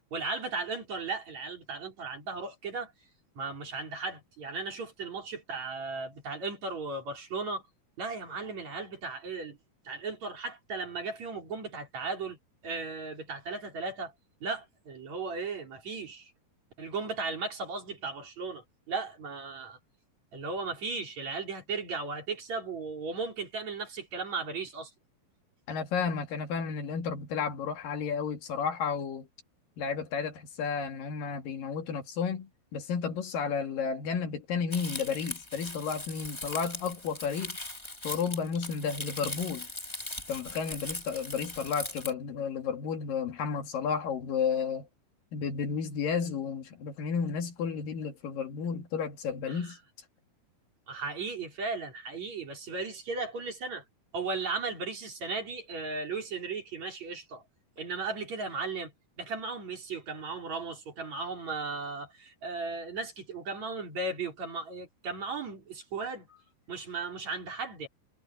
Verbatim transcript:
والعيال بتاع الانتر، لا العيال بتاع الانتر عندها روح كده، ما مش عند حد. يعني انا شفت الماتش بتاع بتاع الانتر وبرشلونة، لا يا معلم العيال بتاع بتاع الانتر حتى لما جه فيهم الجون بتاع التعادل آه، بتاع ثلاثة ثلاثة، لا اللي هو ايه ما فيش الجون بتاع المكسب قصدي بتاع برشلونة، لا ما اللي هو ما فيش، العيال دي هترجع وهتكسب و- وممكن تعمل نفس الكلام مع باريس اصلا. انا فاهمك، انا فاهم ان الانتر بتلعب بروح عاليه قوي بصراحه، واللعيبه بتاعتها تحسها ان هم بيموتوا نفسهم. بس انت تبص على الجانب التاني، مين ده؟ باريس. باريس طلعت مين؟ طلعت اقوى فريق في اوروبا الموسم ده، ليفربول. انت متخيل ان باريس باريس طلعت ليفر- ليفربول بمحمد صلاح وب ب- بلويس دياز ومش عارف مين، والناس كل دي اللي في ليفربول طلعت بسبب باريس. حقيقي فعلا حقيقي، بس باريس كده كل سنه. هو اللي عمل باريس السنه دي آه لويس انريكي، ماشي قشطه، انما قبل كده يا معلم ده كان معاهم ميسي وكان معاهم راموس وكان معاهم آه آه ناس كتير، وكان معاهم مبابي وكان مع... كان معاهم سكواد مش ما... مش عند حد يعني.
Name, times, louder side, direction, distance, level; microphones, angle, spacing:
voice 1, 0.1-2.9 3.4-7.6 8.0-9.6 9.9-12.4 12.6-14.1 14.4-16.3 16.8-19.8 20.3-24.9 49.5-49.7 50.9-53.8 54.1-57.4 57.8-58.9 59.2-66.4 66.7-67.9, right 4 dB, 50° right, 5.2 m, -36 dB
voice 2, 25.7-29.3 29.8-37.6 38.0-39.7 40.3-44.9 45.3-49.8, left 6 dB, 65° left, 3.5 m, -32 dB
Crumpling crinkling, 34.7-42.1, left 1 dB, 10° left, 1.4 m, -40 dB
omnidirectional pair, 4.3 m